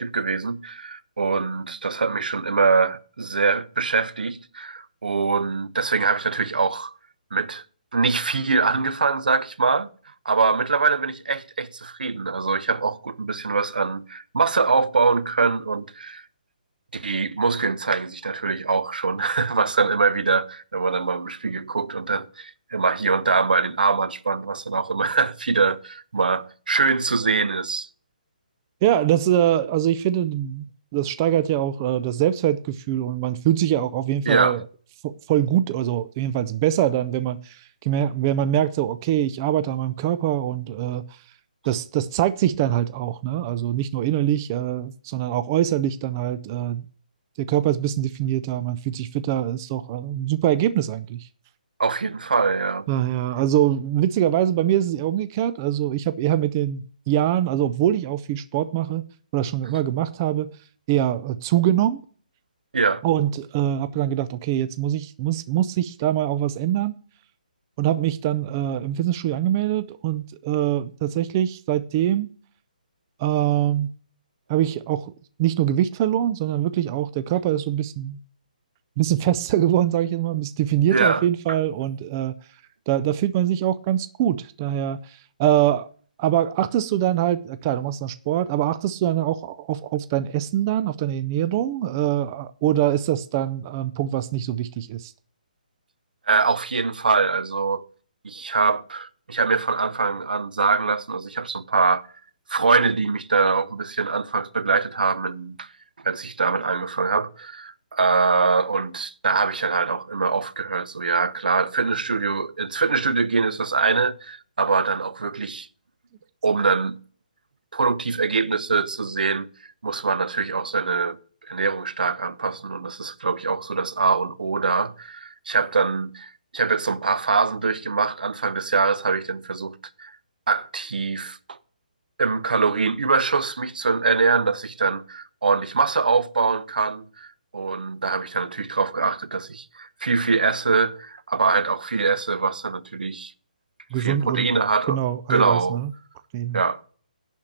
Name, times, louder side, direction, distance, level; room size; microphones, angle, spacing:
voice 1, 0.0-6.9 7.3-7.6 7.9-9.9 10.2-16.2 16.9-27.9 34.3-34.6 51.8-52.9 62.7-63.0 80.9-81.2 81.5-81.6 96.3-97.8 98.2-102.0 102.5-105.7 106.0-115.7 116.4-117.0 117.7-119.5 119.8-121.2 121.5-130.1 130.5-131.6 132.2-137.3 137.5-143.3 144.0-145.0 145.3-145.8 146.5-146.9, right 4 dB, 85° right, 0.8 m, -23 dB
voice 2, 28.8-34.6 35.0-41.0 41.7-46.8 47.4-51.3 52.9-56.8 57.1-59.0 59.3-60.5 60.9-62.0 63.0-66.9 67.8-72.3 73.2-73.9 74.5-75.1 75.4-78.2 79.0-82.3 82.9-85.9 86.2-95.1 143.9-144.6 144.9-145.9 146.3-146.6, right 12 dB, 25° right, 0.4 m, -23 dB
11.0 x 4.4 x 7.3 m
hypercardioid pair, 160°, 5 cm